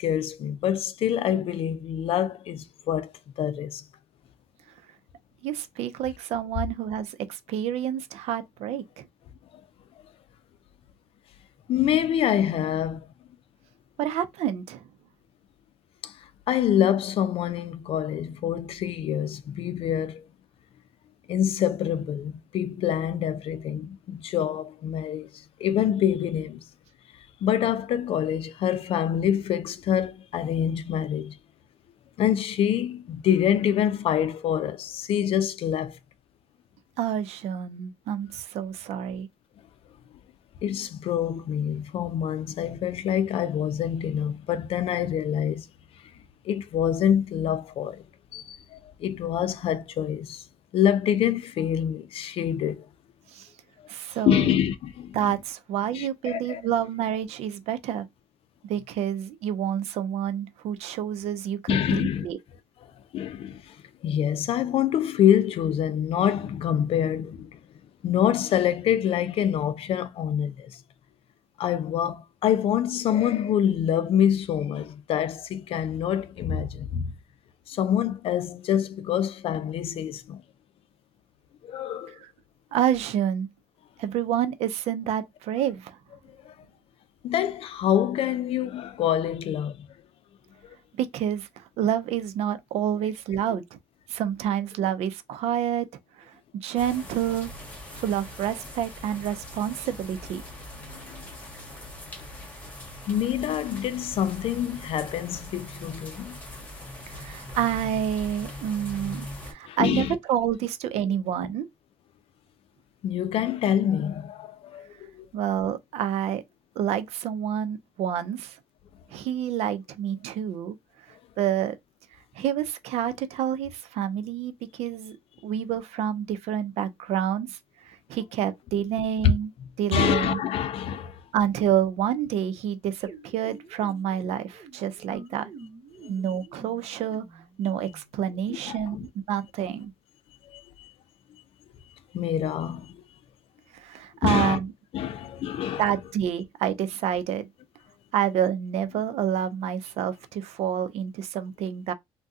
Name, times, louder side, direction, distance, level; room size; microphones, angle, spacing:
voice 1, 0.0-3.1 3.4-3.8 11.7-13.0 16.0-16.1 16.5-20.3 21.3-26.6 27.4-31.4 32.2-36.0 40.6-45.7 46.4-48.0 48.3-50.4 50.7-52.9 54.3-55.3 55.9-56.6 61.7-62.3 63.1-63.8 64.0-67.6 68.0-70.8 71.6-77.1 77.7-80.4 81.6-82.2 86.4-86.5 87.2-89.9 90.6-90.8 101.0-101.2 103.1-106.4 109.7-110.2 113.0-115.3 129.9-131.2 138.7-139.1 140.5-140.9 142.1-142.9 144.2-144.6 144.9-145.9, left 10 dB, 65° left, 0.5 m, -26 dB
voice 2, 5.4-9.1 14.0-14.8 37.0-39.3 53.3-53.5 53.9-54.6 55.1-58.1 58.6-62.4 82.2-82.3 82.7-83.5 84.0-86.0 91.0-93.6 94.1-95.9 96.2-97.5 97.9-100.4 107.1-111.7 115.3-116.4 116.8-118.6 119.1-120.8 121.4-121.8 122.3-125.2 125.4-127.6 127.9-129.5 129.8-130.4 131.3-135.5 136.1-139.9 143.7-144.7 145.8-147.5 148.1-151.9, right 10 dB, 85° right, 0.5 m, -28 dB
Rain Under Deck, 96.7-109.5, left 1 dB, 15° left, 1.3 m, -41 dB
sound 1, 133.0-138.5, right 4 dB, 40° right, 0.9 m, -48 dB
3.5 x 2.2 x 2.6 m
cardioid pair, 115°, 11 cm